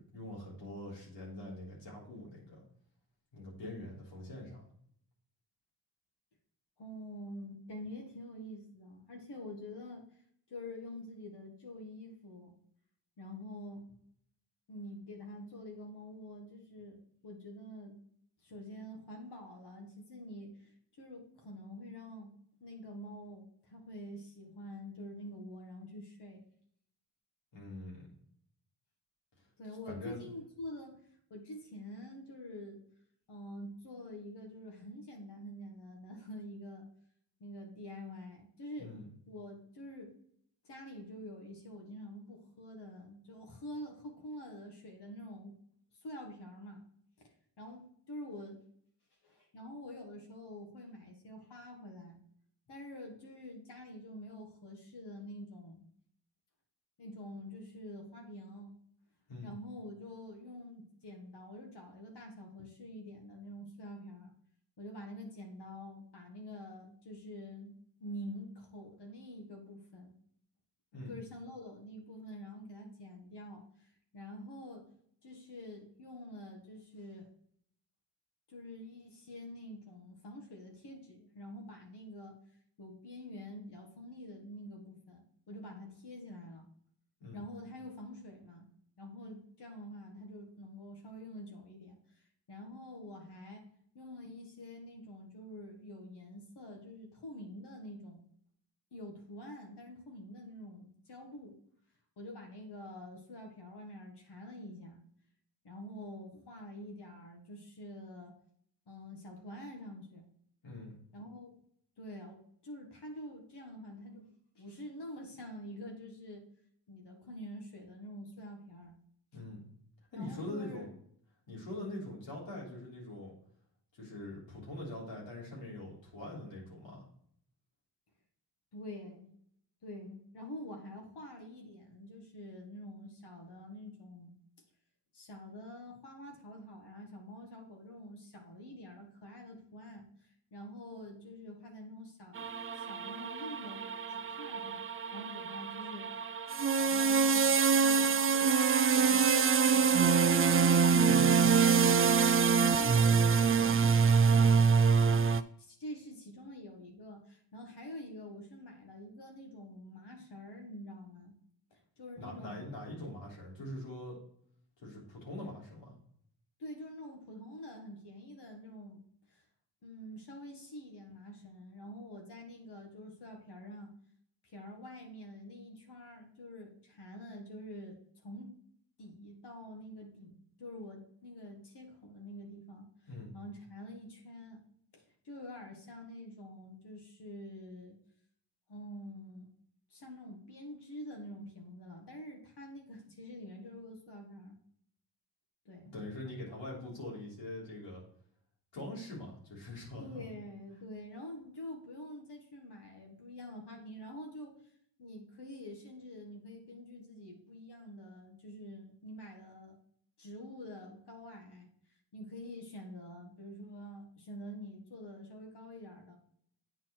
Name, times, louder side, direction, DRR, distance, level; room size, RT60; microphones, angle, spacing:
voice 1, 0.0-2.6 3.3-4.7 27.5-28.1 29.9-30.2 38.8-39.1 59.3-59.5 70.9-71.1 87.2-87.4 110.6-111.0 119.3-119.6 120.1-120.9 121.5-123.3 123.9-127.0 150.7-151.7 162.1-164.2 164.8-165.9 183.1-183.3 195.9-198.0 198.7-200.2, left 1 dB, 85° left, -5 dB, 3.6 m, -43 dB
voice 2, 6.8-10.0 10.5-12.6 13.2-14.0 14.7-17.0 17.2-18.0 18.4-22.3 22.6-26.4 29.6-31.0 31.3-32.8 33.3-36.9 37.4-38.9 39.3-40.1 40.6-45.5 46.0-46.8 47.2-48.6 49.2-52.2 52.7-55.8 57.0-58.7 59.4-64.3 64.8-70.1 71.1-74.9 75.2-77.3 78.5-82.4 82.8-86.7 87.3-88.7 89.0-93.7 93.9-98.2 98.9-101.5 102.2-105.0 105.6-108.3 108.9-110.3 111.1-111.5 112.0-116.4 116.9-118.9 120.1-120.9 128.7-129.3 129.8-134.3 135.1-144.8 145.1-146.2 146.8-148.6 148.9-150.0 150.7-151.9 152.6-154.6 155.6-161.3 161.7-162.7 166.6-169.0 169.3-169.4 169.8-173.9 174.4-178.6 179.0-183.1 183.3-184.6 184.9-188.0 188.7-189.5 189.9-194.6 195.6-196.0 200.0-204.6 205.0-209.8 210.2-211.7 212.1-216.2, left 1 dB, 65° left, 1 dB, 1.9 m, -47 dB
sound 1, 142.4-155.4, right 5 dB, 30° right, 0.4 m, -26 dB
8.9 x 4.3 x 4.4 m, 0.64 s
wide cardioid pair, 115°, 44 cm